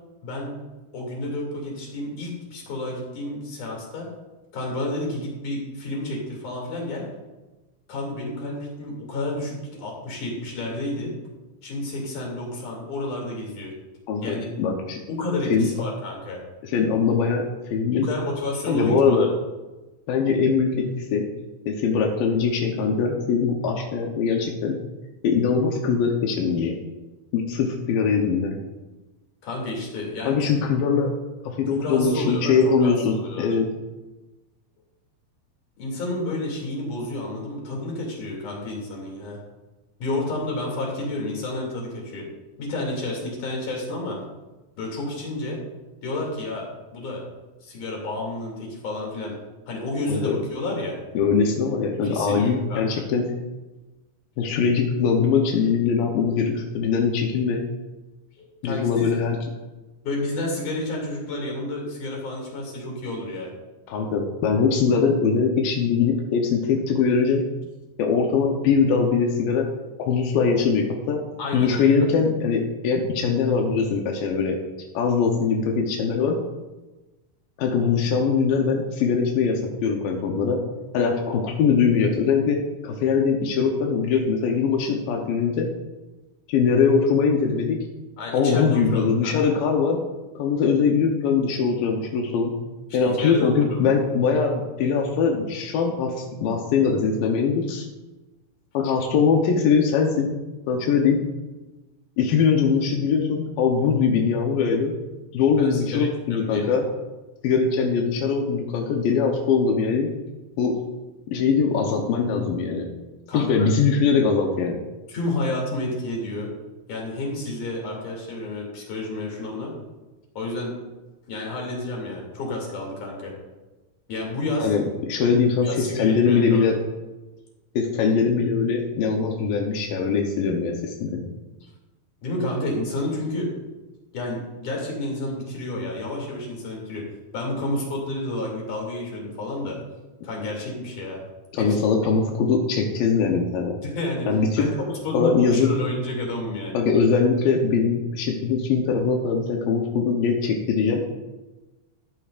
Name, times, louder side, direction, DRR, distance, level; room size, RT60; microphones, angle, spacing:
voice 1, 0.2-0.5 0.9-4.1 4.5-7.0 7.9-11.1 11.6-13.7 14.2-14.5 15.1-16.4 18.0-19.3 29.4-30.7 31.7-33.5 35.8-39.4 40.0-42.2 42.6-44.2 44.8-45.6 46.0-47.3 47.6-49.3 49.7-51.0 52.0-53.0 58.6-59.1 60.0-63.5 71.4-71.8 88.2-89.5 93.0-93.5 105.6-105.7 106.0-106.7 113.3-113.7 115.1-116.5 116.9-119.7 120.4-120.7 121.3-123.3 124.1-124.7 125.6-126.6 131.6-131.7 132.2-133.5 134.1-137.0 137.3-139.8 140.2-141.2 141.6-141.8 143.8-144.3 144.6-146.8, left 2 dB, 50° left, -2 dB, 3.7 m, -30 dB
voice 2, 14.1-15.0 15.5-15.7 16.6-17.4 17.7-18.1 18.7-19.3 20.1-21.2 21.7-24.7 25.2-26.8 27.3-28.5 30.3-31.1 31.4-33.7 50.1-50.4 51.2-53.3 54.4-57.6 58.6-59.5 63.9-67.4 68.0-69.7 70.0-71.2 71.5-74.6 74.9-76.4 77.6-80.6 80.9-85.7 86.5-87.8 88.3-90.0 90.4-92.5 92.9-94.5 94.8-97.9 98.7-100.3 100.7-101.2 102.2-104.9 105.3-106.8 107.4-110.1 110.6-110.7 111.3-112.9 113.3-114.8 124.6-124.8 125.1-126.7 127.8-131.2 141.5-143.8 144.3-144.7 145.1-145.7 146.7-151.0, left 5 dB, 75° left, 1 dB, 2.1 m, -22 dB
13.5 x 10.5 x 2.5 m, 1.1 s
omnidirectional pair, 5.1 m